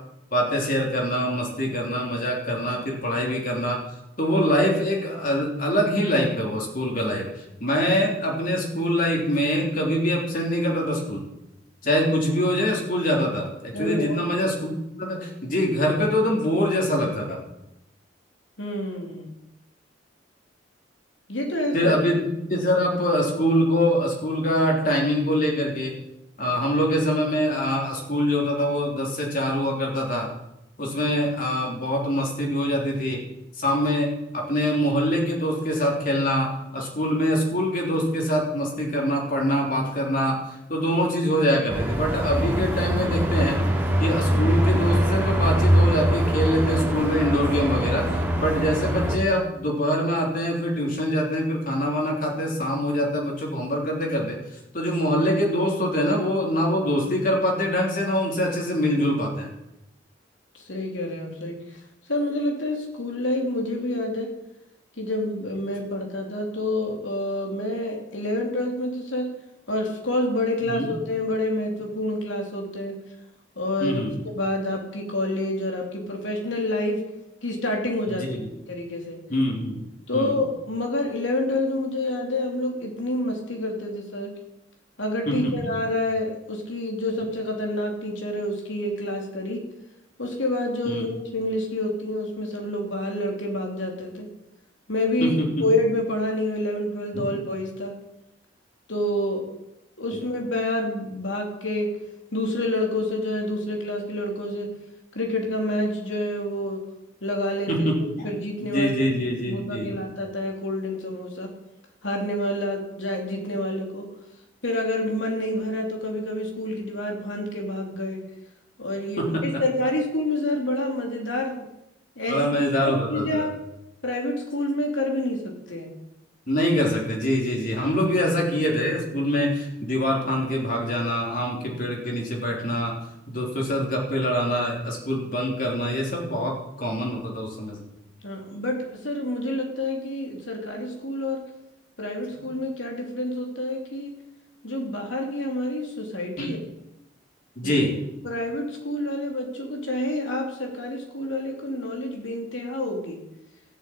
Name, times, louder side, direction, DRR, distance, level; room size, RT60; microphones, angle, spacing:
voice 1, 0.3-3.8 4.2-7.3 7.6-11.2 11.8-17.4 21.7-26.0 26.4-30.3 30.8-33.2 33.5-40.4 40.7-43.6 44.0-54.4 54.7-59.5 70.6-70.9 73.8-74.2 78.1-78.5 79.3-79.8 80.1-80.3 85.2-85.8 90.8-91.0 95.2-95.5 97.1-97.3 100.1-100.2 107.7-108.3 108.7-109.9 119.2-119.4 122.3-123.4 126.5-132.9 133.3-137.8 146.4-146.5 147.6-148.0, equal, 45° left, 0 dB, 3.4 m, -24 dB
voice 2, 13.7-14.2 18.6-19.3 21.3-21.9 60.5-61.6 62.1-64.3 65.0-69.3 69.7-72.9 73.6-77.0 77.4-78.3 78.7-79.2 80.1-84.3 85.0-89.7 90.2-94.3 94.9-97.9 98.9-99.5 100.0-102.0 102.3-104.7 105.1-106.8 107.2-109.0 109.5-111.5 112.0-114.1 114.6-118.2 118.8-121.7 122.2-122.6 122.8-123.5 124.0-125.9 138.2-141.4 142.0-144.2 144.6-146.6 147.6-147.8 148.2-153.2, left 1 dB, 85° left, 2 dB, 3.2 m, -28 dB
sound 1, 41.7-49.2, equal, 10° right, 2.3 m, -23 dB
14.0 x 7.6 x 8.7 m, 0.90 s
head